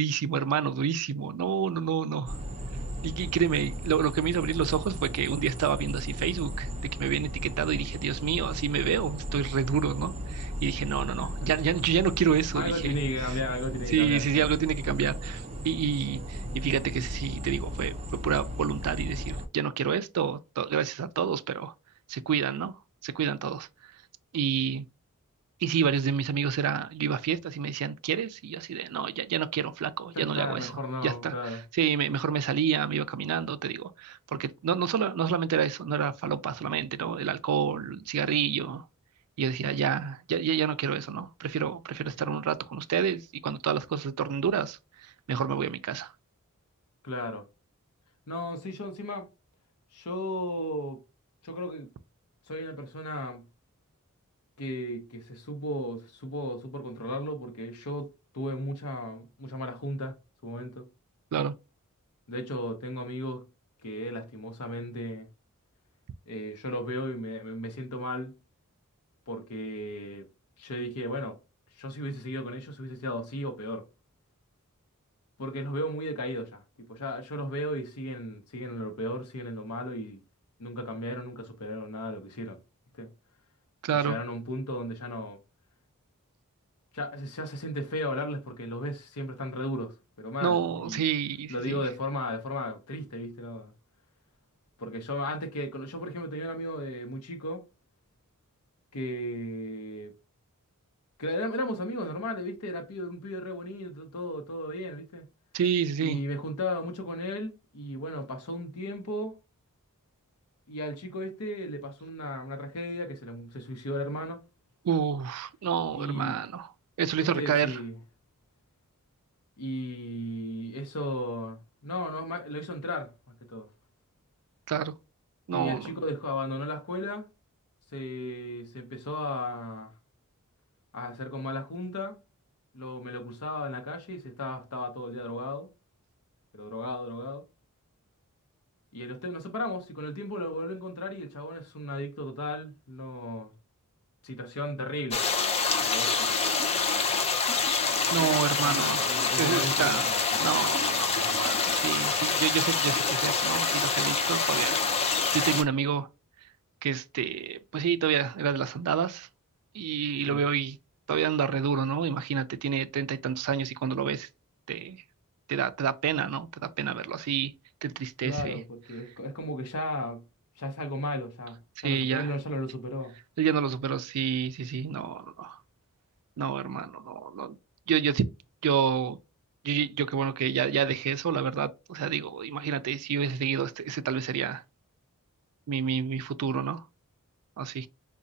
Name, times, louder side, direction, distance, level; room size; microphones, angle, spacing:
voice 1, 0.0-2.3 3.0-6.7 7.0-12.9 13.9-21.7 22.1-22.7 23.0-23.7 24.3-24.9 25.6-30.7 31.0-31.3 31.7-38.8 39.4-44.8 45.3-46.1 61.3-61.5 83.8-84.2 90.4-91.8 105.5-106.2 114.8-116.7 117.0-117.8 124.7-124.9 125.5-126.0 148.1-149.1 149.4-150.1 150.4-154.8 155.0-156.1 156.8-159.3 159.7-160.8 161.1-164.3 164.7-165.0 165.5-167.5 167.8-168.6 171.8-172.3 173.4-175.6 176.4-177.6 177.9-178.3 178.6-179.2 179.6-184.6 185.7-186.8 187.6-187.9, right 7 dB, 90° right, 0.4 m, -28 dB
sound 1, 2.3-19.5, equal, 30° right, 0.5 m, -36 dB
voice 2, 11.2-11.5 12.5-14.5 30.1-31.6 47.0-47.5 48.3-49.3 49.9-51.0 51.4-51.9 52.5-53.4 54.6-60.9 62.3-63.5 63.8-65.3 66.3-68.4 69.3-70.3 70.6-71.4 71.8-73.9 75.4-80.2 80.6-82.6 82.9-83.1 83.9-85.4 86.9-91.0 91.5-93.7 94.8-97.6 98.9-100.2 101.2-105.3 106.0-109.4 110.7-114.4 115.9-116.4 117.2-118.0 119.6-123.7 125.5-127.3 127.9-129.9 130.9-132.2 132.7-135.7 136.5-137.4 138.9-143.5 144.2-145.2 145.8-146.4 148.5-150.5 151.1-151.3 160.3-160.4 168.2-170.2 170.6-173.1, left 1 dB, 80° left, 0.8 m, -35 dB
sound 2, 145.1-155.6, left 4 dB, 25° left, 0.5 m, -26 dB
4.9 x 2.2 x 2.6 m
head